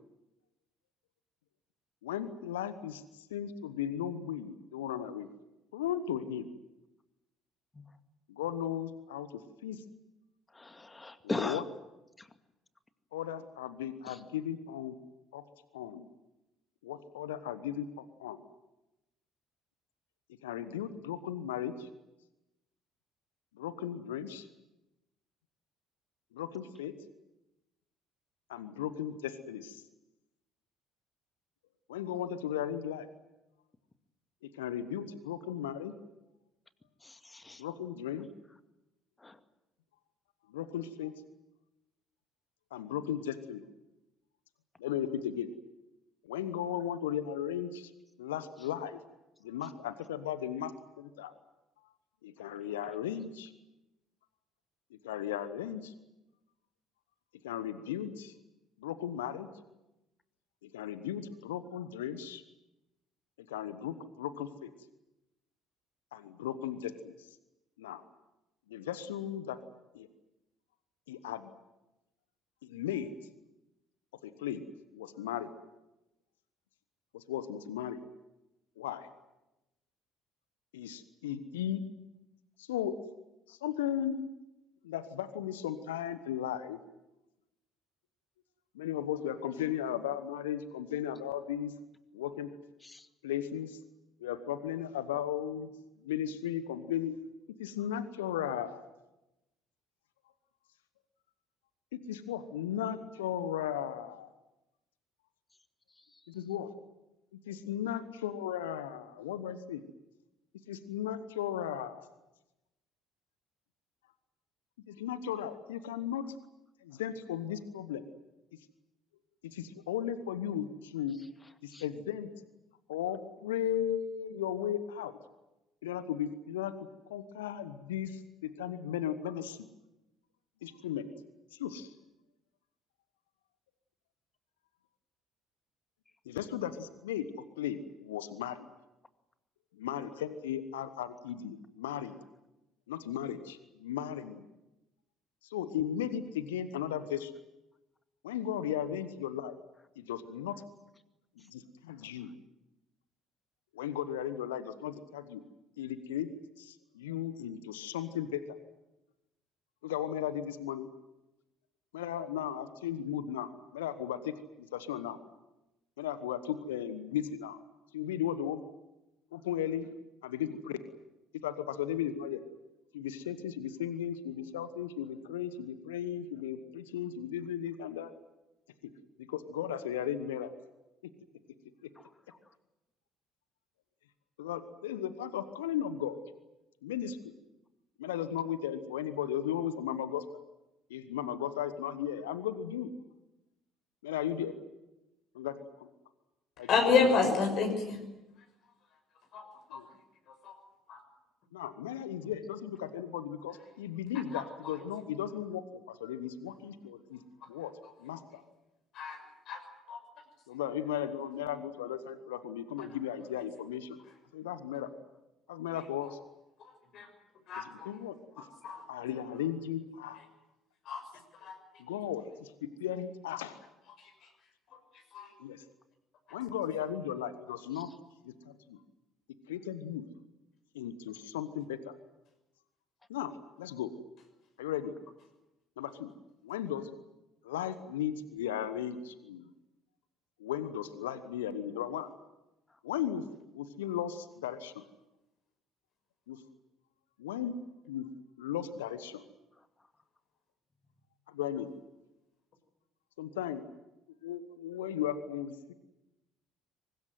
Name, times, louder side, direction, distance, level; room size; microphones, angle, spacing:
voice 1, 2.0-5.3 5.7-6.5 8.3-9.3 9.6-9.8 11.3-11.6 13.1-14.9 15.3-15.4 15.7-16.1 16.8-18.4 20.4-21.9 23.5-24.5 26.3-26.9 28.5-29.8 31.9-33.1 34.4-35.9 37.6-38.3 40.5-41.1 42.7-43.6 44.8-45.5 46.3-47.9 48.2-49.0 49.4-50.7 51.0-51.3 52.2-53.5 55.0-55.9 57.4-58.3 58.8-59.5 60.6-62.4 63.5-64.7 66.1-67.1 67.8-68.0 68.7-69.6 69.9-70.1 71.1-71.5 72.6-73.1 74.2-74.6 74.9-75.5 77.1-78.0 78.8-79.1 80.7-81.8 82.6-83.0 83.5-84.2 84.8-86.8 88.7-91.7 92.1-92.5 93.2-93.8 94.2-95.7 96.0-97.1 97.6-98.8 101.9-104.3 106.3-106.7 107.7-109.8 110.7-112.1 114.9-116.2 116.8-118.0 119.4-121.2 121.6-122.3 122.9-125.2 125.8-126.7 127.1-129.7 130.6-131.1 131.5-131.9 136.3-137.3 137.6-138.7 139.7-142.2 142.9-144.4 145.4-147.3 148.2-149.5 150.1-150.6 151.4-152.3 153.7-155.4 155.8-156.3 156.6-158.4 159.8-160.9 161.9-165.2 166.0-167.6 167.9-168.6 169.3-169.9 170.2-170.8 171.4-172.4 172.9-178.1 178.8-178.9 179.2-180.5 181.8-181.9 184.4-186.2 186.8-187.3 188.0-190.2 190.9-192.9 194.0-194.6 195.3-195.9 196.6-196.7 197.0-197.1 199.7-199.9 201.5-207.2 207.5-207.7 208.0-208.4 210.5-214.0 214.3-214.9 215.5-216.2 217.6-218.2 218.9-220.2 221.8-223.6 225.4-225.6 226.3-227.9 228.2-228.8 229.5-230.1 230.7-231.9 233.1-233.9 234.6-235.0 235.8-236.1 236.4-236.9 237.4-239.5 240.4-242.1 242.8-243.2 243.5-244.9 246.3-246.4 247.2-247.6 247.9-248.1 248.4-249.2 251.3-251.7 253.2-253.6 254.2-255.7, left 10 dB, 75° left, 1.1 m, -36 dB
voice 2, 10.5-11.6 12.2-12.3 14.1-14.2 37.0-37.6 39.2-39.4 92.8-93.1 121.7-121.8 182.0-182.4, left 2 dB, 20° left, 2.3 m, -39 dB
voice 3, 196.7-198.0 199.3-199.4 199.7-199.8 200.4-200.6 200.9-201.0 204.3-204.7 208.9-209.2 209.5-209.6 209.9-210.0 216.9-217.1 217.5-217.9 218.4-218.8 220.8-221.0 221.4-221.6 224.0-224.1 225.1-225.3, left 5 dB, 55° left, 6.4 m, -29 dB
24.0 x 20.0 x 9.4 m
figure-of-eight pair, 55°, 0 cm